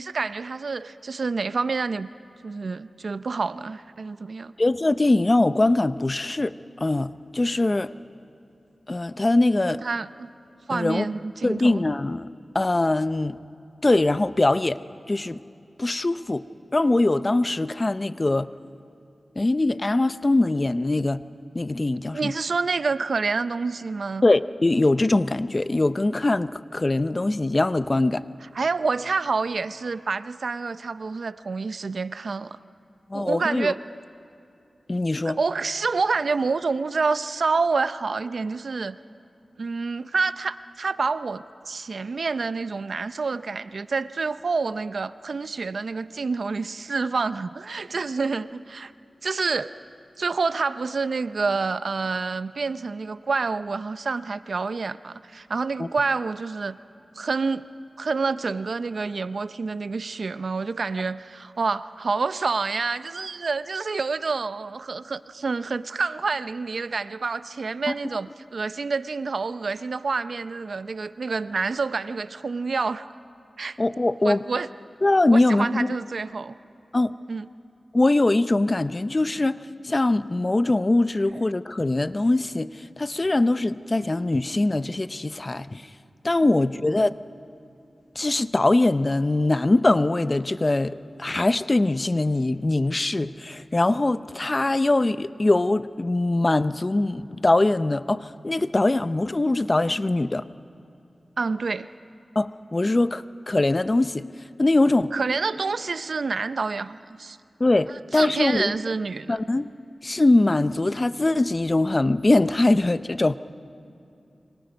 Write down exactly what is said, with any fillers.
你是感觉它是就是哪方面让你就是觉得不好呢？还是怎么样？觉得这个电影让我观感不适，嗯，就是，呃，他的那个它画人物设面镜头。定啊，嗯，对，然后表演就是不舒服，让我有当时看那个，哎，那个 Emma Stone 演的那个那个电影叫什么？你是说那个可怜的东西吗？对，有有这种感觉，有跟看可可怜的东西一样的观感。哎，我恰好也是把这三个差不多是在同一时间看了。我哦，我会有，我感觉嗯，你说，我是我感觉某种物质要稍微好一点，就是嗯，他他他把我前面的那种难受的感觉，在最后那个喷血的那个镜头里释放了，就是就是最后他不是那个呃变成那个怪物，然后上台表演嘛，然后那个怪物就是喷喷了整个那个演播厅的那个血嘛，我就感觉哇，好爽呀！就是就是有一种很很很很畅快淋漓的感觉，把我前面那种恶心的镜头、恶心的画面、那个那个那个难受感就给冲掉了。我我我不我我知道你有没有？我喜欢他就是最后，哦，嗯我有一种感觉，就是像某种物质或者可怜的东西，它虽然都是在讲女性的这些题材，但我觉得这是导演的男本位的这个，还是对女性的凝凝视，然后他又有满足导演的哦，那个导演啊某种物质导演是不是女的？嗯，对，哦，我是说可可怜的东西，那有种。可怜的东西是男导演好像是，但是对，但是我制片人是女的。可能是满足他自己一种很变态的这种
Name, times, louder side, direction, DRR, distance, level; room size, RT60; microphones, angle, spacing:
voice 1, 0.0-2.1 2.4-4.5 9.8-10.3 10.7-11.9 22.1-24.2 28.5-32.6 33.1-33.8 35.2-39.0 39.6-48.9 49.2-49.7 50.2-56.8 57.2-57.6 58.0-73.1 73.6-73.8 74.2-74.7 75.3-76.5 77.3-77.5 101.4-101.9 105.1-107.4 107.9-109.4, right 4 dB, 75° right, 13 dB, 0.6 m, -28 dB
voice 2, 4.6-6.5 6.8-7.9 8.9-9.8 10.7-11.1 11.4-12.3 12.5-13.4 13.8-14.8 15.1-15.4 15.8-16.4 16.7-18.5 19.4-21.2 21.5-22.3 24.2-28.2 33.1-33.7 34.9-35.4 55.8-55.9 73.8-74.4 75.0-75.9 76.9-77.1 77.9-79.6 79.8-82.7 83.0-85.8 86.2-87.1 88.2-100.4 102.4-104.3 104.6-105.1 107.6-108.7 109.3-109.7 110.0-113.4, left 2 dB, 35° left, 14 dB, 0.6 m, -22 dB
28.0 x 25.0 x 5.2 m, 2.7 s
cardioid pair, 50°, 0 cm